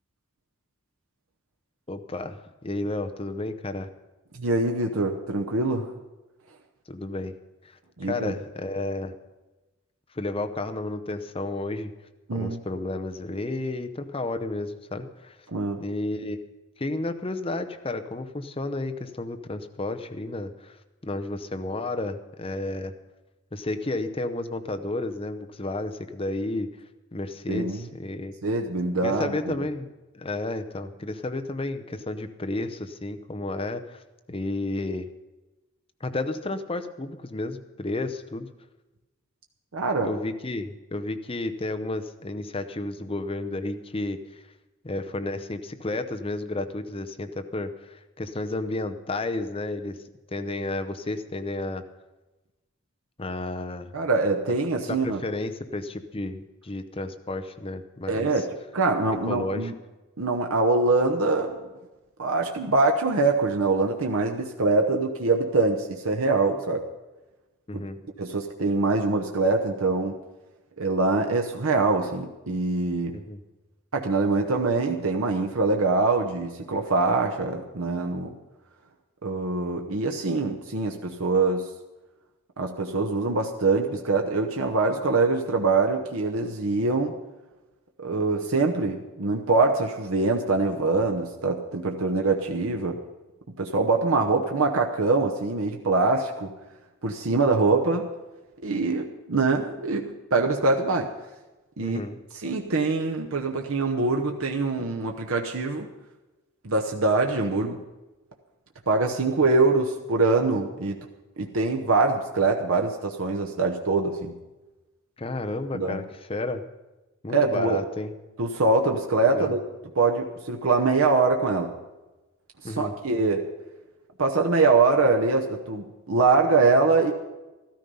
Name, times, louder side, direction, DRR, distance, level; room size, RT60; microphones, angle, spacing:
voice 1, 1.9-3.9 6.9-7.3 8.0-9.1 10.1-11.9 12.3-15.4 15.8-16.4 16.8-20.8 21.0-22.9 23.5-26.7 27.1-28.3 29.0-29.9 30.1-34.0 34.3-35.1 36.0-38.5 40.0-44.2 44.8-50.0 50.3-51.8 53.2-53.9 54.9-58.5 59.3-59.7 67.7-68.0 73.1-73.4 101.8-102.2 115.2-116.6 117.2-118.1 119.3-119.5 122.6-122.9, left 2 dB, 25° left, 8 dB, 0.7 m, -32 dB
voice 2, 4.4-5.9 8.0-8.3 12.3-12.6 15.5-15.8 27.5-27.8 28.4-29.5 39.7-40.1 53.9-55.2 58.1-59.7 60.2-61.6 62.2-66.8 67.7-67.8 68.2-70.1 70.8-73.1 73.9-78.4 79.2-81.7 82.6-87.2 88.0-93.0 93.6-96.5 97.0-98.1 98.6-101.1 101.8-102.0 102.3-105.9 106.6-107.8 108.9-111.1 111.4-114.3 115.7-116.0 117.3-117.8 118.4-119.6 120.0-121.7 122.6-123.5 124.2-127.1, right 3 dB, 80° right, 3 dB, 1.0 m, -24 dB
14.0 x 13.0 x 5.5 m, 1.1 s
head